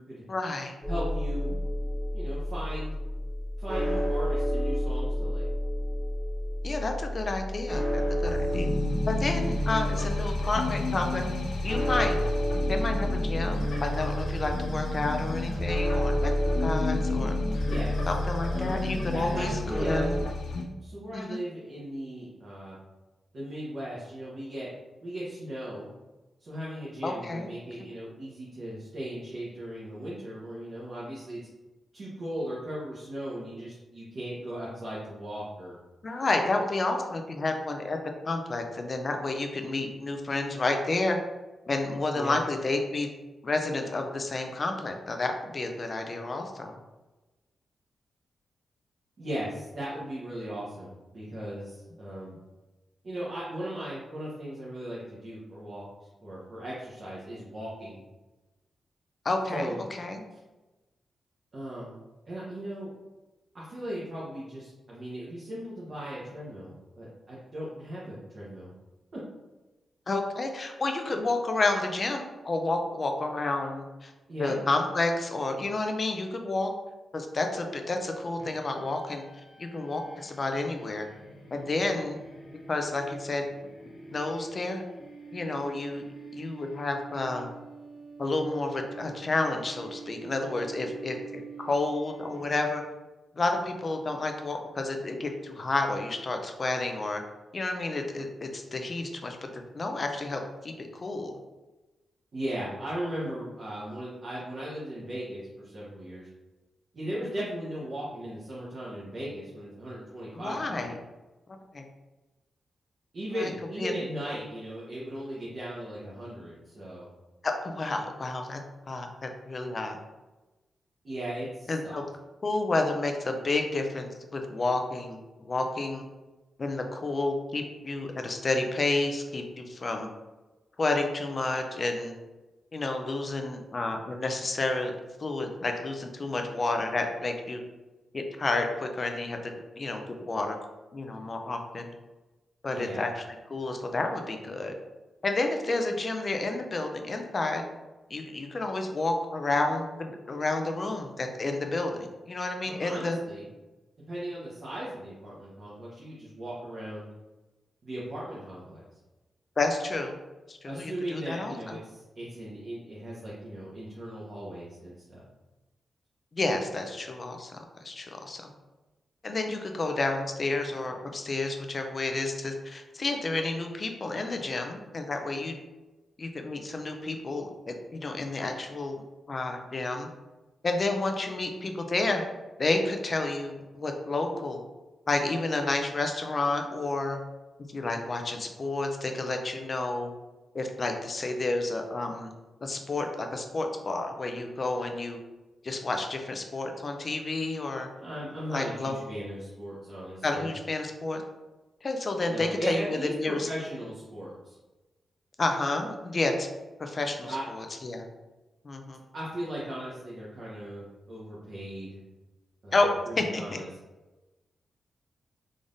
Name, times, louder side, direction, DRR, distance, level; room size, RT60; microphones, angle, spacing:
voice 1, 0.3-0.8 6.6-8.7 9.1-11.2 11.6-12.1 12.7-16.3 16.6-17.4 18.1-20.2 21.1-21.4 27.0-27.5 36.0-38.0 38.3-41.2 41.7-43.1 43.4-46.8 59.2-60.2 70.1-74.1 74.4-76.7 77.1-79.2 79.6-81.1 81.5-82.2 82.7-83.4 84.1-84.8 85.3-86.0 86.3-87.5 88.2-92.8 93.3-97.2 97.5-99.4 99.7-101.3 110.3-110.9 111.5-111.8 113.4-113.5 113.8-113.9 117.4-118.6 118.9-120.0 121.7-122.1 122.4-126.0 126.6-130.1 130.8-132.2 132.7-134.9 135.2-137.6 138.1-140.6 140.9-141.9 142.6-144.7 145.2-147.6 148.1-153.2 159.6-160.1 160.5-161.7 166.3-168.5 169.2-175.6 176.2-180.1 180.6-182.2 182.6-184.6 185.1-187.2 187.7-190.1 190.5-192.3 192.6-195.2 195.6-197.9 198.5-198.9 200.2-201.2 201.8-203.5 205.4-206.5 206.8-208.1 208.6-209.0 212.7-212.9 213.2-213.6, left 2 dB, 35° left, 4 dB, 0.4 m, -30 dB
sound 1, 0.8-20.2, equal, 10° right, 1.4 m, -30 dB
voice 2, 0.9-1.5 2.1-3.0 3.6-5.5 17.6-18.1 18.5-20.1 20.8-22.8 23.3-24.7 25.0-25.9 26.4-31.4 31.9-35.8 42.1-42.4 49.2-52.3 53.0-55.8 56.2-58.0 59.5-59.8 60.3-60.4 61.5-62.0 62.3-62.9 63.5-68.7 74.3-74.6 102.3-106.3 106.9-110.8 113.1-117.1 121.0-122.0 142.7-143.0 152.7-153.4 154.1-157.1 157.8-158.8 160.7-165.2 198.0-200.5 202.3-204.6 207.3-207.4 209.1-212.0 212.6-213.7, right 1 dB, 45° right, -8 dB, 1.0 m, -37 dB
sound 2, 8.2-20.6, left 3 dB, 90° left, 0.6 m, -33 dB
sound 3, 78.4-92.9, right 4 dB, 50° left, 0.8 m, -47 dB
3.8 x 3.4 x 2.5 m, 1.1 s
wide cardioid pair, 145°, 0 cm